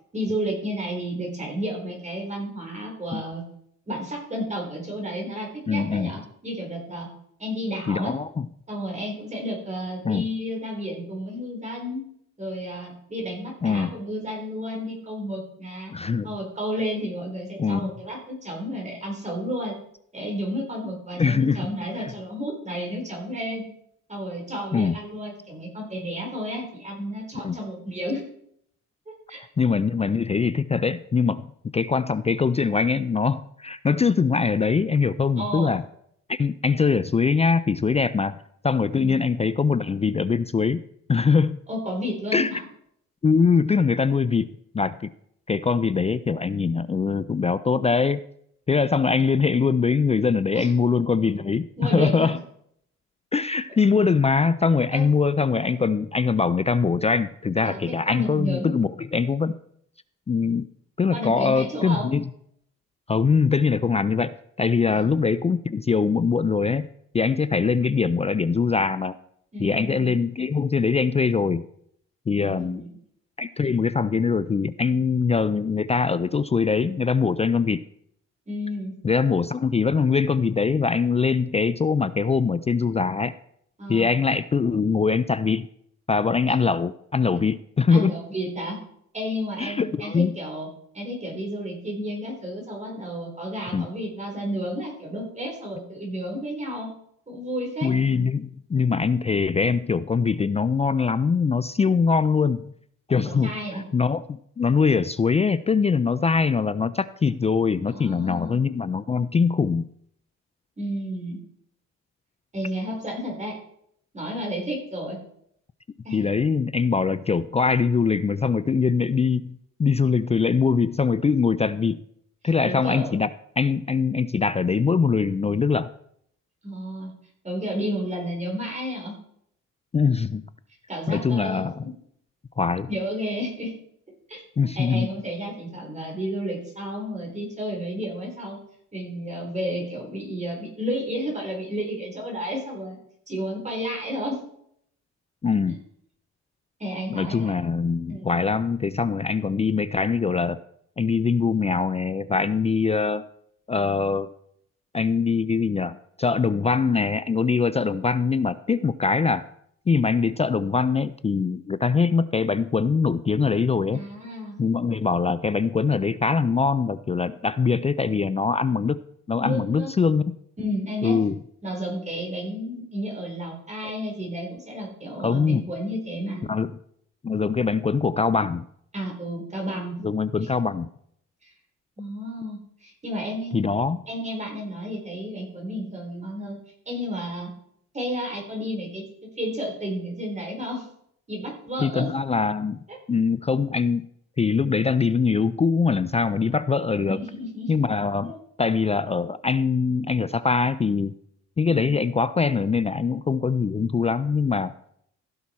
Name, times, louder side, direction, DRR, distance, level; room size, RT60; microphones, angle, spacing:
voice 1, 0.1-3.4 3.9-7.1 7.4-8.1 8.7-12.0 12.4-15.9 16.2-19.8 20.1-23.7 24.1-28.2 29.3-29.4 35.4-35.7 38.9-39.2 41.7-42.6 50.5-50.7 51.8-52.4 54.9-55.1 57.6-57.8 58.1-58.7 61.1-62.1 64.9-65.0 69.5-70.2 72.4-72.9 78.5-78.9 83.8-84.1 87.9-88.8 89.1-90.7 90.9-96.9 97.3-97.9 103.2-103.8 107.9-108.6 110.8-111.4 112.5-113.6 114.1-115.2 116.0-116.3 122.6-123.1 126.6-127.1 127.4-129.2 130.9-131.9 132.9-133.7 134.3-134.4 134.8-138.6 138.9-143.0 143.3-144.4 145.7-145.8 146.8-147.5 148.1-148.3 163.9-164.6 169.4-169.9 170.6-171.2 171.6-176.4 178.9-180.0 180.4-180.5 181.4-181.5 182.0-183.7 184.1-186.6 186.9-187.5 187.9-189.0 189.4-190.9 191.3-192.1 197.1-197.7 198.2-198.4, equal, 25° right, -1 dB, 3.8 m, -31 dB
voice 2, 5.7-6.1 7.9-8.5 10.0-10.2 13.6-13.9 15.9-16.3 17.6-17.9 21.2-21.7 22.0-22.1 24.7-24.9 27.4-27.6 29.6-35.8 36.3-38.4 38.6-40.8 41.1-41.6 42.3-42.5 43.2-45.1 45.5-48.2 48.7-52.4 53.3-59.6 60.3-60.7 61.0-62.3 63.1-66.9 67.1-69.2 69.6-71.6 72.3-72.8 73.4-77.8 79.0-83.3 83.9-85.7 86.1-88.1 89.6-90.4 93.7-93.9 97.8-102.7 103.1-109.9 116.1-122.0 122.4-123.3 123.6-125.9 129.9-130.4 131.1-131.9 132.6-132.9 134.6-135.1 145.4-145.8 147.1-150.6 151.0-153.3 153.7-154.3 154.9-159.5 159.9-164.0 164.6-169.0 169.3-170.3 171.0-171.4 175.2-175.6 176.5-176.7 177.2-178.7 180.0-180.9 183.5-184.0 191.8-192.8 193.1-194.0 194.4-197.2 197.7-198.3 198.6-201.1 201.6-204.7, left 5 dB, 20° left, 15 dB, 0.4 m, -22 dB
15.5 x 6.0 x 4.3 m, 0.70 s
cardioid pair, 90°, 30 cm